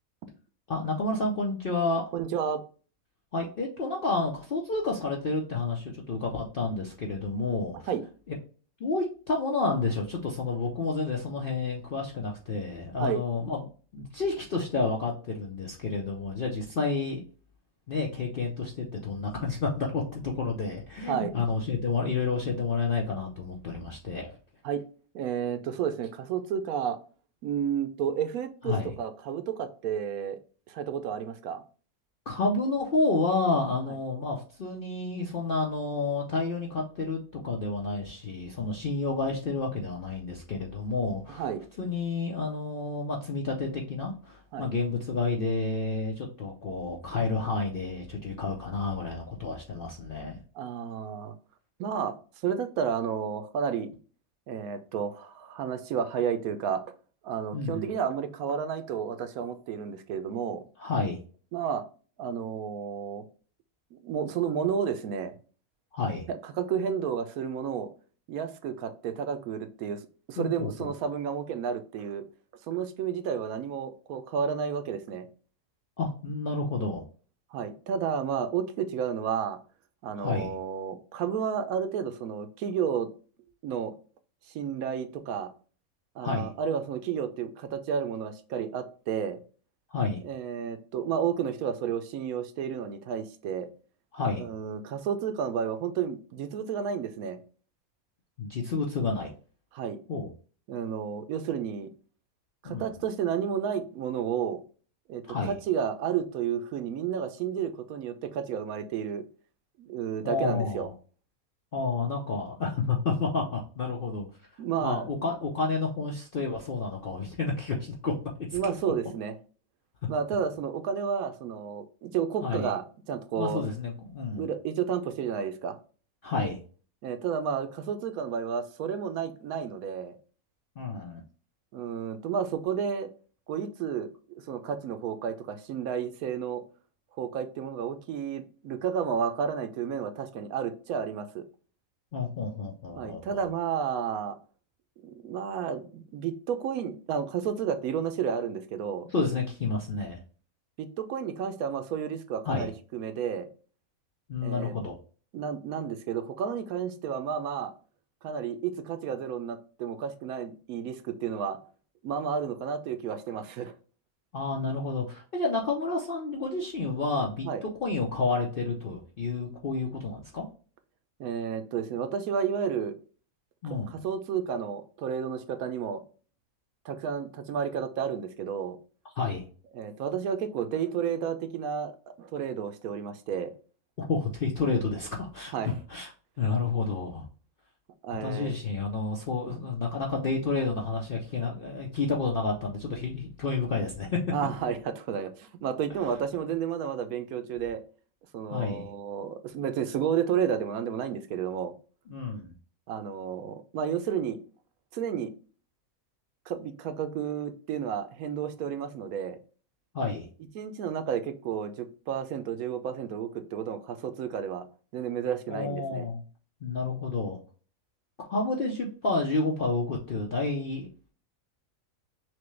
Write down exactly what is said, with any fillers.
あ、中村さん、こんにちは。こんにちは。はい。えっと、なんか、あの、仮想通貨されてるって話をちょっと伺ったんですけれども、はい。え、どういったものなんでしょう。ちょっとその、僕も全然その辺詳しくなくて、あはい。の、まあ、地域としては分かってるんですけれども、じゃあ実際、ね、経験としてってどんな感じなんだろうってところで、はい。あの、教えてもら、いろいろ教えてもらえないかなと思っておりまして。はい。えっと、そうですね。仮想通貨、うーんと、エフエックス とはい。か株とかってされたことはありますか？株の方は、あはい。の、まあ、普通に、そんな、あの、大量に買ってるとかではないし、その信用買いしてるわけではないんですけれども、はい。普通に、あの、まあ、積み立て的な、まあ、はい。現物買いで、ちょっとこう、買える範囲でちょいちょい買うかな、ぐらいのことはしてますね。ああ、まあ、それだったら、あの、かなり、えっと、話は早いというか、あの、基本的にはあうん。んまり変わらないと私は思っているんですけれども、はい。まあ、あのもうそのものをですね、はい。価格変動がするものを安く買って高く売るっていう、そほうれでそのほうほう。差分が儲けになるっていう、その仕組み自体は何もこう変わらないわけですね。あ、なるほど。はい。ただ、まあ、大きく違うのは、あはい。のー株はある程度その企業の信頼とか、あー、はい。あるいはその企業っていう形あるものがしっかりあって、はい。えーっと、まあ、多くの人がそれを信用しているのに対して、はい。うーん、仮想通貨の場合は本当に実物がないんですね。実物がない。はい。ほう。あの、要するに、形とうん。して何もないものを、えっと、価はい。値があるというふうにみんなが信じることによって価値が生まれているうだけなんですよ。ああ、ああ、なんかまあ、なるほど。まあ、まあ、おか、お金の本質といえばそうなのかもみたいな気がしなくもないですまあそうですけど。ね。まあ、ただそのお金は、その、一応国家はい。がちゃんとこまあそうですね。うう、裏ん。一応担保してるじゃないですか。はい。えーただまあ仮想通貨の場合はそれもない、ないので、うん。うーんと、まあそこで、こう、いつ、その価値の崩壊とか信頼性の崩壊っていうものが起きるかがまあわからないという面は確かにあるっちゃあります。ほんほんほんほんはい。ただほんほん。まあ、まあ、ビットコイン、あの仮想通貨っていろんな種類あるんですけど、そうですね。聞きますね。ビットコインに関してはまあそういうリスクはかはい。なり低めで、なるえーほど。な、なんですけど、他のに関してはまあまあ、かなりいつ価値がゼロになってもおかしくないリスクっていうのは、まあまああるのかなという気はしてます。ああ、なるほど。え、じゃあ中村さんご自身はビットはい。コインを買われてるという、こういうことなんですか？えーっとですね、私はいわゆるか仮うん。想通貨のトレードの仕方にもたくさん立ち回り方ってあるんですけど、はい。えーっと、私は結構デイトレーダー的なトレードをしておりまして、おお、デイトレードですか。はい。なるほど。私えー自身、あの、そう、なかなかデイトレードの話は聞けな、聞いたことなかったんで、ちょっとひ興味深いですね。あー、ありがとうございます。まあ、といっても私も全然まだまだ勉強中で、はい。その、別に凄腕トレーダーでも何でもないんですけれども、うん。あの、まあ、要するに常にか価格っていうのは変動しておりますので、はい。いちにちの中で結構じゅっパーセント、じゅうごパーセント動くってことも仮想通貨では全然珍しくないんですね。おー、なるほど。株でじゅっパーセント、じゅうごパーセント動くっていう大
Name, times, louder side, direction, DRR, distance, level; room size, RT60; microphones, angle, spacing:
voice 1, 0.7-2.1 3.3-7.9 8.3-8.4 8.8-13.6 13.9-17.2 17.9-24.4 28.6-28.9 32.3-41.5 41.8-50.4 57.5-57.8 60.8-61.2 65.9-66.3 70.4-70.9 76.0-77.0 80.2-80.5 86.2-86.5 89.9-90.2 94.1-94.4 98.4-99.3 100.1-100.3 102.6-102.9 105.3-105.5 110.2-110.9 111.7-114.3 114.8-118.1 118.5-118.6 122.4-122.7 123.4-124.4 126.2-126.6 130.8-131.2 142.1-143.5 149.1-150.2 152.4-152.7 154.3-155.0 164.3-170.5 173.6-173.9 179.2-179.4 184.1-186.1 186.4-187.2 188.2-194.2 198.5-198.9 202.1-202.5 209.9-210.3 215.5-216.2 216.6-217.4 218.2-220.9, left 3 dB, 50° left, -1 dB, 0.7 m, -30 dB
voice 2, 2.1-2.6 7.9-8.0 13.0-13.2 21.1-21.3 24.6-24.8 25.1-27.0 27.4-30.4 30.7-31.6 33.9-34.0 41.3-41.6 44.5-44.7 50.5-51.3 51.8-52.1 52.4-53.9 54.5-56.8 57.2-60.6 61.5-61.8 62.2-63.2 63.9-65.3 66.3-67.9 68.3-70.0 70.3-72.2 72.7-75.3 77.5-79.6 80.0-83.1 83.6-83.9 84.5-85.5 86.2-89.4 90.2-93.7 94.4-97.4 99.7-100.0 100.7-101.9 102.6-104.6 105.1-109.2 109.8-110.9 114.6-115.1 118.5-119.3 120.1-123.6 124.3-125.8 127.0-130.2 131.7-133.1 133.5-136.6 137.2-141.4 143.0-144.4 145.0-149.1 150.8-153.5 154.4-154.7 155.3-157.7 158.2-161.6 162.0-163.7 167.4-167.6 171.2-173.0 173.9-176.0 176.8-178.8 179.7-181.9 182.2-183.5 185.5-185.7 188.0-188.5 189.5-189.6 194.3-197.8 198.3-201.7 202.9-204.4 204.9-205.3 206.5-209.4 210.5-214.6 214.9-216.1, right 8 dB, 80° right, 9 dB, 1.1 m, -31 dB
5.9 x 2.2 x 3.2 m, 0.39 s
omnidirectional pair, 1.5 m